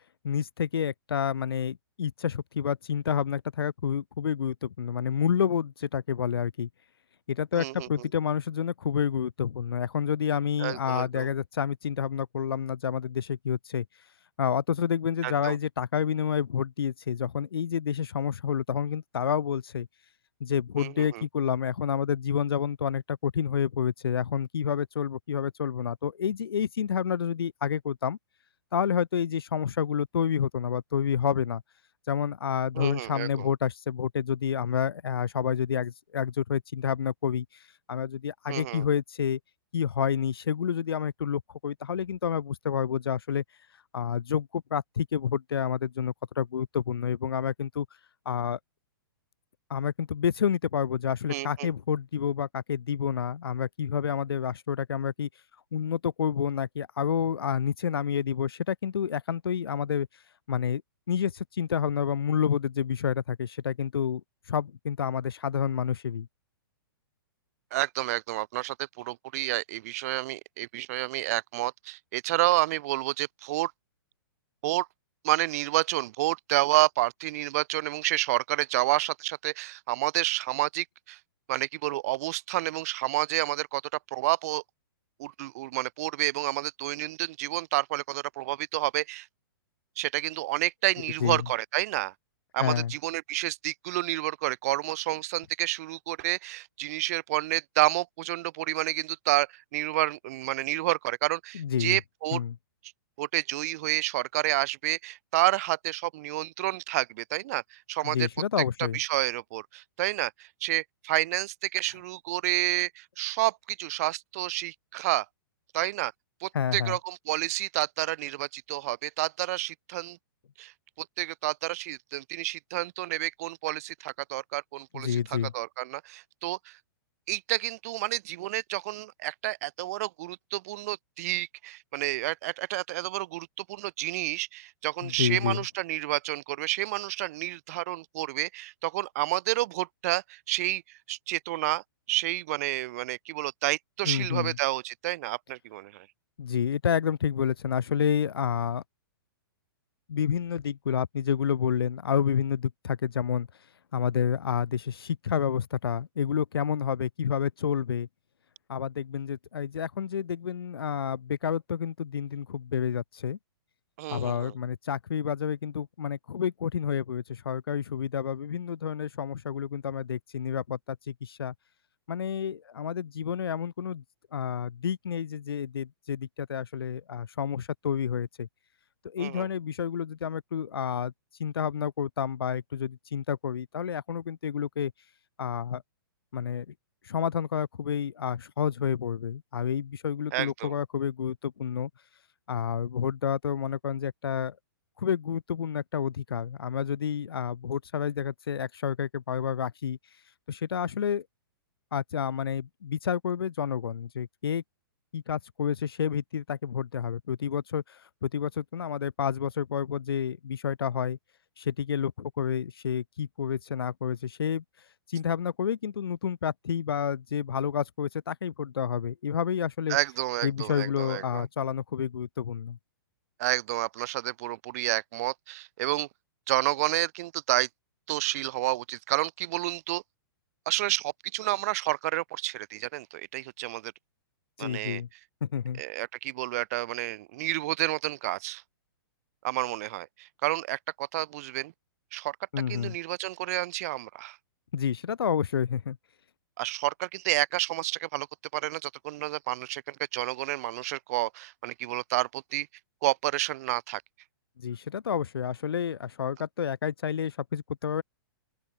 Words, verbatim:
নিজ থেকে একটা মানে ইচ্ছাশক্তি বা চিন্তাভাবনা একটা থাকা খুবই, খুবই গুরুত্বপূর্ণ। মানে মূল্যবোধ যেটাকে বলে আরকি। এটা তো হুম, একটা হুম, হুম। প্রতিটা মানুষের জন্য খুবই গুরুত্বপূর্ণ। এখন যদি আমি আ একদম, একদম, দেখা যাচ্ছে আমি চিন্তাভাবনা করলাম না যে আমাদের দেশে কি হচ্ছে। আ অথচ দেখবেন যে যারা একদম। এই যে টাকার বিনিময়ে ভোট দিয়েছে, যখন এই যে দেশে সমস্যা হলো তখন কিন্তু তারাও বলছে যে, "ভোট হুম, হুম, দিয়ে হুম। কি করলাম? এখন আমাদের জীবনযাপন তো অনেকটা কঠিন হয়ে পড়েছে। এখন কিভাবে চলবো, কিভাবে চলবো না?" তো এই যে এই চিন্তাভাবনাটা যদি আগে করতাম, তাহলে হয়তো এই যে সমস্যাগুলো তৈরি হতো না বা তৈরি হবে না। যেমন আ হুম, ধরুন হুম, সামনে একদম। ভোট আসছে, ভোটে যদি আমরা আ সবাই যদি এক একজোট হয়ে চিন্তাভাবনা করি, আমরা যদি হুম, আগে কি হুম। হয়েছে, কি হয়নি সেগুলো যদি আমরা একটু লক্ষ্য করি, তাহলে কিন্তু আমরা বুঝতে পারবো যে আসলে আ যোগ্য প্রার্থীকে ভোট দেওয়া আমাদের জন্য কতটা গুরুত্বপূর্ণ এবং আমরা কিন্তু আ আমরা কিন্তু বেছেও নিতে পারবো যে আসলে হুম, কাকে হুম। ভোট দিব বা কাকে দিব না। আমরা কিভাবে আমাদের রাষ্ট্রটাকে আমরা কি উন্নত করব নাকি আরো আ নিচে নামিয়ে দিব সেটা কিন্তু একান্তই আমাদের মানে নিজস্ব চিন্তাভাবনা বা মূল্যবোধের যে বিষয়টা থাকে সেটা কিন্তু সব কিন্তু আমাদের সাধারণ মানুষেরই। একদম, একদম। আপনার সাথে পুরোপুরি আ এই বিষয়ে আমি এই বিষয়ে আমি একমত। এছাড়াও আমি বলব যে ভোট ভোট মানে নির্বাচন, ভোট দেওয়া, প্রার্থী নির্বাচন এবং সে সরকারে যাওয়ার সাথে, সাথে আমাদের সামাজিক মানে কি বলবো অবস্থান এবং সমাজে আমাদের কতটা প্রভাব ও উড উ মানে পড়বে এবং আমাদের দৈনন্দিন জীবন তার ফলে কতটা প্রভাবিত হবে সেটা কিন্তু অনেকটাই জি, জি। নির্ভর করে, তাই না? আমাদের হ্যাঁ, জীবনের বিশেষ দিকগুলো নির্ভর করে। কর্মসংস্থান থেকে শুরু করে জিনিসের পণ্যের দামও প্রচন্ড পরিমাণে কিন্তু তার নির্ভর উম মানে নির্ভর করে। কারণ জি। যে ভোট হুম, ভোটে জয়ী হয়ে সরকারে আসবে, তার হাতে সব নিয়ন্ত্রণ থাকবে, তাই না? জি, সমাজের সেটা তো প্রত্যেকটা অবশ্যই। বিষয়ের ওপর, তাই না? সে ফাইন্যান্স থেকে শুরু করে সবকিছু স্বাস্থ্য, শিক্ষা, তাই না? হ্যাঁ, প্রত্যেক হ্যাঁ। রকম পলিসি তার দ্বারা নির্বাচিত হবে। তার দ্বারা সিদ্ধান প্রত্যেকে তার দ্বারা সি তিনি সিদ্ধান্ত নেবে কোন পলিসি থাকা দরকার, কোন জি, পলিসি জি। থাকা দরকার না। তো এইটা কিন্তু মানে জীবনের যখন একটা এত বড় গুরুত্বপূর্ণ দিক মানে এট এট একটা এত এত বড় গুরুত্বপূর্ণ জিনিস যখন জি, সে জি। মানুষটা নির্বাচন করবে, সে মানুষটা নির্ধারণ করবে, তখন আমাদেরও ভোটটা সেই চেতনা, সেই মানে মানে কি বলবো হুম, হুম। দায়িত্বশীলভাবে দেওয়া উচিত, তাই না? আপনার কি মনে হয়? জি, এটা একদম ঠিক বলেছেন। আসলেই আ বিভিন্ন দিকগুলো আপনি যেগুলো বললেন, আরো বিভিন্ন দিক থাকে যেমন আমাদের আ দেশের শিক্ষা ব্যবস্থাটা, এগুলো কেমন হবে, কিভাবে চলবে? আবার দেখবেন যে এই যে এখন যে দেখবেন আ বেকারত্ব কিন্তু দিন, দিন খুব বেড়ে যাচ্ছে। হুম, হুম, আবার হুম। মানে চাকরির বাজারে কিন্তু মানে খুবই কঠিন হয়ে পড়েছে। সরকারি সুবিধা বা বিভিন্ন ধরনের সমস্যাগুলো কিন্তু আমরা দেখছি। নিরাপত্তা, চিকিৎসা মানে আমাদের জীবনে এমন কোনো আ দিক নেই যে, যে, যে, যে দিকটাতে আসলে আ সমস্যা তৈরি হয়েছে। তো এই হুম, হুম। ধরনের বিষয়গুলো যদি আমরা একটু আ চিন্তাভাবনা করতাম বা একটু যদি চিন্তা করি, তাহলে এখনো কিন্তু এগুলোকে আ মানে সমাধান করা খুবই আ সহজ হয়ে পড়বে। আর এই বিষয়গুলোকে লক্ষ্য একদম। করা খুবই গুরুত্বপূর্ণ। আর ভোট দেওয়া তো মনে করেন যে একটা খুবই গুরুত্বপূর্ণ একটা অধিকার। আমরা যদি আ ভোট ছাড়াই দেখা যাচ্ছে এক সরকারকে বারবার রাখি, তো সেটা আসলে আচ্ছা মানে বিচার করবে জনগণ যে কে কি কাজ করেছে সে ভিত্তিতে তাকে ভোট দেওয়া হবে। প্রতি বছর প্রতি বছর তো না আমাদের পাঁচ বছর পর, পর যে বিষয়টা হয় সেটিকে লক্ষ্য করে সে কি করেছে না করেছে সে চিন্তাভাবনা করেই কিন্তু নতুন প্রার্থী বা যে ভালো কাজ করেছে তাকেই ভোট দেওয়া হবে। এভাবেই আসলে একদম, এই একদম, বিষয়গুলো একদম, আ একদম। চালানো খুবই গুরুত্বপূর্ণ। একদম আপনার সাথে পুরোপুরি একমত এবং জনগণের কিন্তু দায়িত্বশীল হওয়া উচিত। কারণ কি বলুন তো? আসলে সবকিছু না আমরা সরকারের উপর ছেড়ে দিই, জানেন তো? এটাই হচ্ছে আমাদের জি, মানে জি। এ একটা কি বলবো? একটা মানে নির্বোধের মতন কাজ, আমার মনে হয়। কারণ একটা কথা বুঝবেন, সরকারটা হুম, কিন্তু হুম। নির্বাচন করে আনছি আমরা। জি, সেটা তো অবশ্যই। আর সরকার কিন্তু একা সমাজটাকে ভালো করতে পারে না যতক্ষণ না মানুষ এখানকার জনগণের মানুষের ক মানে কি বলবো? তার প্রতি কোঅপারেশন না থাকে। জি, সেটা তো অবশ্যই। আসলেই আ সরকার তো একাই চাইলে সবকিছু করতে পারবে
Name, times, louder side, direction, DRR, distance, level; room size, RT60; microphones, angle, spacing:
voice 1, 0.2-6.7 7.3-13.9 14.4-19.9 20.4-28.2 28.7-31.6 32.1-37.5 37.9-39.4 39.7-43.4 43.9-47.9 48.3-48.6 49.7-55.3 55.7-60.1 60.5-60.8 61.1-64.2 64.5-66.3 91.2-91.5 92.6-92.9 101.5-102.0 102.3-102.6 108.0-109.0 116.5-117.0 124.9-125.5 135.0-135.6 144.0-144.6 146.4-148.8 150.1-153.5 153.9-158.1 158.7-163.4 164.1-171.5 172.1-174.0 174.3-178.5 179.0-181.1 181.4-184.9 185.4-185.8 186.3-186.7 187.1-191.9 192.5-194.6 195.0-200.0 200.5-201.2 201.9-204.6 205.1-211.2 211.6-214.6 215.1-220.0 220.4-222.8 234.6-235.1 235.4-235.8 242.5-242.9 244.7-246.0 254.6-258.0, left 8 dB, 80° left, 5.6 m, -29 dB
voice 2, 7.6-7.9 10.6-11.3 15.2-15.6 20.8-21.2 32.7-33.5 38.5-38.8 51.3-51.7 67.7-73.7 74.6-74.9 75.2-81.2 81.5-83.8 84.1-84.6 85.2-89.3 90.0-92.1 92.5-102.4 103.2-108.3 108.8-115.2 115.7-116.1 116.4-120.2 120.6-120.7 121.2-125.2 125.5-126.7 127.3-140.8 141.1-141.8 142.1-146.0 164.0-164.5 179.2-179.5 190.3-190.7 219.9-221.4 223.4-226.1 226.5-227.7 228.1-230.0 230.7-233.9 234.6-235.0 235.8-238.6 239.4-241.7 242.1-242.3 242.7-244.4 246.6-248.3 248.5-252.7 253.0-254.0, right 17 dB, 40° right, 1.4 m, -29 dB
open air
hypercardioid pair, 160°, 12 cm